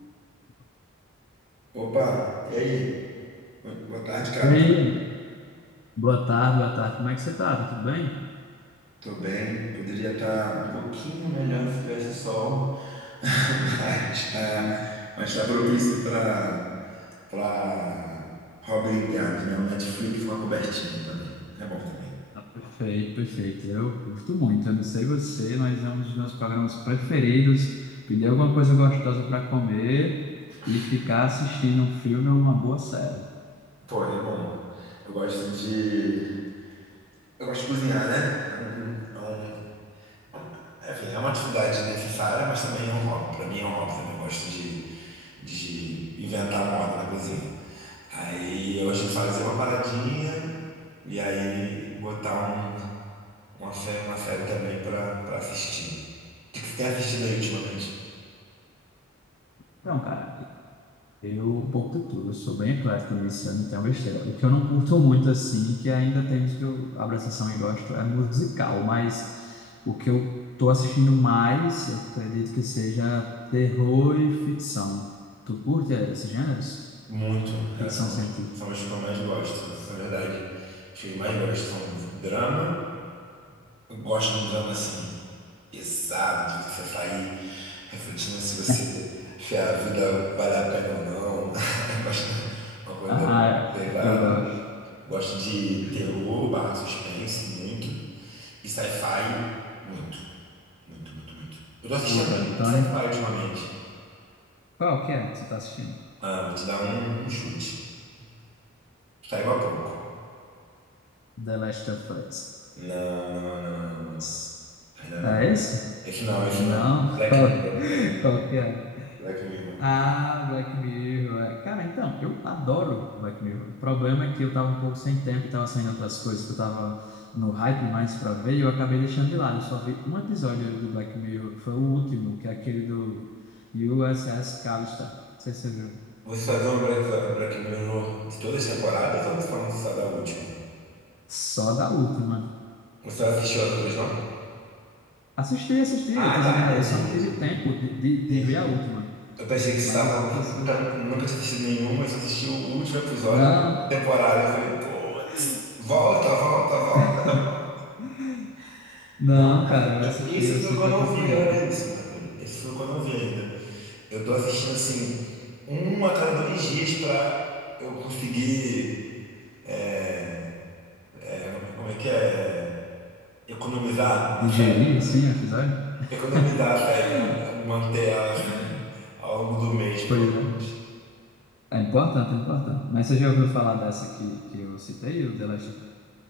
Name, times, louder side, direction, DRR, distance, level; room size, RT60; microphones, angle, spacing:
voice 1, 1.7-2.9 3.6-4.6 9.0-16.6 16.9-17.0 17.3-18.3 18.6-22.1 30.6-31.1 33.9-36.4 37.4-39.6 40.3-40.5 40.8-50.5 51.0-52.9 53.6-56.0 56.5-57.9 77.1-78.2 78.6-82.8 83.9-85.1 85.7-93.3 93.7-94.4 95.1-99.4 99.8-100.2 100.9-102.3 102.6-103.7 106.2-107.8 109.2-110.0 112.8-114.2 114.9-115.4 116.0-116.9 117.2-118.4 119.2-119.8 136.2-140.5 143.0-144.2 146.1-147.3 148.3-148.7 149.4-153.5 153.9-157.7 158.6-165.4 165.7-167.4 167.8-168.9 169.6-170.6 171.1-172.8 173.5-174.8 176.1-180.3 180.6-180.7, right 1 dB, 30° right, -6 dB, 2.6 m, -28 dB
voice 2, 4.4-5.1 6.0-8.2 14.6-14.9 22.5-30.2 30.7-33.3 59.8-60.4 61.2-70.3 70.6-75.1 75.5-76.8 77.8-78.6 79.8-79.9 88.7-88.8 93.1-94.5 95.8-96.2 96.5-96.6 97.2-97.4 102.1-103.0 104.8-106.0 111.4-112.4 114.2-114.5 115.2-115.9 116.5-119.2 119.8-133.3 133.7-136.0 141.3-142.5 145.4-149.1 149.8-150.8 153.3-153.8 155.3-155.6 156.9-157.5 158.0-158.5 159.2-161.4 174.4-176.5 176.9-177.4 178.4-178.9 180.1-180.7 181.7-185.8, left 3 dB, 55° left, 4 dB, 0.5 m, -25 dB
15.0 x 5.1 x 5.8 m, 2.2 s
head